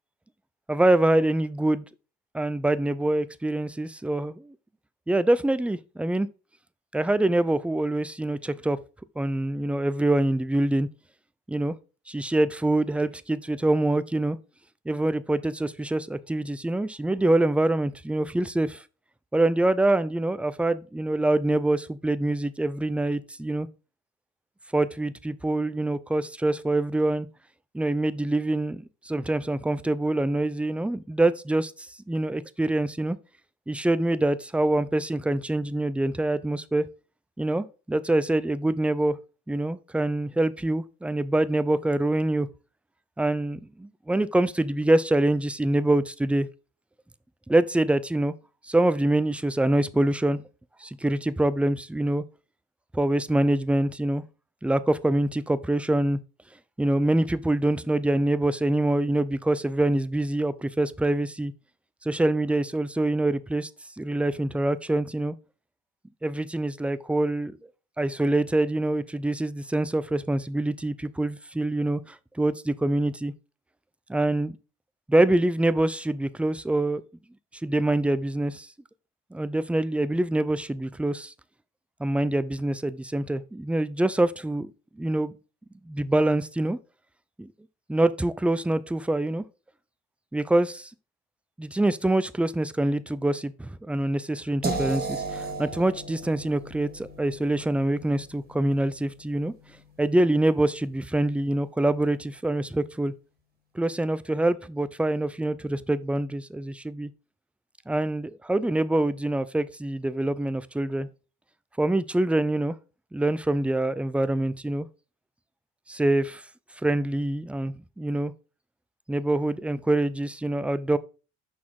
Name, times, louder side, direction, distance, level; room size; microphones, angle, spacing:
voice 1, 0.7-1.8 2.3-4.5 5.1-6.3 6.9-8.8 9.2-10.9 11.5-11.8 12.1-14.4 14.9-18.8 19.3-23.7 24.7-27.3 27.7-33.2 33.7-36.9 37.4-39.2 39.5-42.5 43.2-46.5 47.5-48.3 48.7-50.4 50.8-52.2 52.9-54.2 54.6-56.2 56.8-61.5 62.0-63.7 64.0-65.4 66.2-67.6 68.0-73.3 74.1-74.5 75.1-77.0 77.6-78.7 79.3-81.3 82.0-84.7 85.0-85.3 85.9-86.8 87.4-87.5 87.9-89.4 90.3-90.9 91.6-99.5 100.0-103.1 103.7-107.1 107.9-111.1 111.8-112.8 113.1-114.9 115.9-116.4 116.8-118.3 119.1-121.0, right 1 dB, 5° right, 0.4 m, -25 dB
sound 1, 94.6-100.5, right 3 dB, 30° right, 1.9 m, -36 dB
5.8 x 4.2 x 4.6 m
cardioid pair, 90°, 30 cm